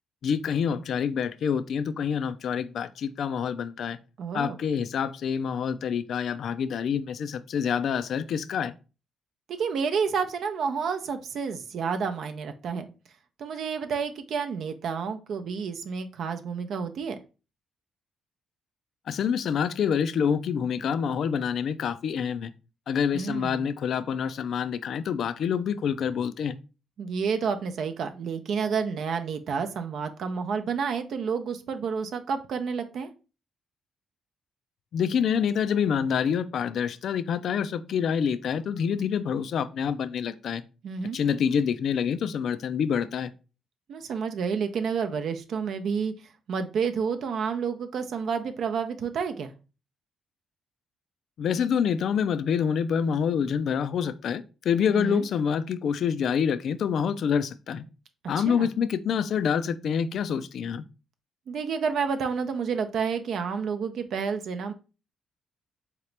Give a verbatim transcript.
जी, कहीं औपचारिक बैठकें होती हैं, तो कहीं अनौपचारिक बातचीत का माहौल बनता है। ओह! आपके हिसाब से माहौल, तरीका या भागीदारी इनमें से सबसे ज़्यादा असर किसका है? देखिए, मेरे हिसाब से ना माहौल सबसे ज़्यादा मायने रखता है। तो मुझे ये बताइए कि क्या नेताओं को भी इसमें खास भूमिका होती है? असल में समाज के वरिष्ठ लोगों की भूमिका माहौल बनाने में काफ़ी अहम है। अगर वे संवाद हुँ, में खुलापन और सम्मान दिखाएं, तो बाकी लोग भी खुलकर बोलते हैं। ये तो आपने सही कहा। लेकिन अगर नया नेता संवाद का माहौल बनाए, तो लोग उस पर भरोसा कब करने लगते हैं? देखिए, नया नेता जब ईमानदारी और पारदर्शिता दिखाता है और सबकी राय लेता है, तो धीरे धीरे भरोसा अपने आप बनने लगता है। हुँ, हुँ। अच्छे नतीजे दिखने लगे तो समर्थन भी बढ़ता है। मैं समझ गई, लेकिन अगर वरिष्ठों में भी मतभेद हो, तो आम लोगों का संवाद भी प्रभावित होता है क्या? वैसे तो नेताओं में मतभेद होने पर माहौल उलझन भरा हो सकता है। फिर भी अगर लोग हुँ, संवाद की कोशिश जारी रखें, तो माहौल सुधर सकता है। आम लोग अच्छा। इसमें कितना असर डाल सकते हैं, क्या सोचती हैं आप? देखिए, अगर मैं बताऊँ ना, तो मुझे लगता है कि आम लोगों की पहल से ना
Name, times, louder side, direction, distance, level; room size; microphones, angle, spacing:
voice 1, 0.2-4.0 4.3-8.7 19.1-22.5 22.9-26.6 34.9-40.6 41.1-43.3 51.4-57.8 58.3-60.8, left 7 dB, 65° left, 0.3 m, -27 dB
voice 2, 4.2-4.6 9.5-12.9 13.4-17.2 23.1-23.7 27.0-33.1 40.8-41.2 43.9-46.1 46.5-49.5 54.9-55.2 58.4-58.7 61.5-64.7, right 6 dB, 65° right, 0.4 m, -30 dB
3.9 x 2.9 x 3.2 m
cardioid pair, 90°, 0 cm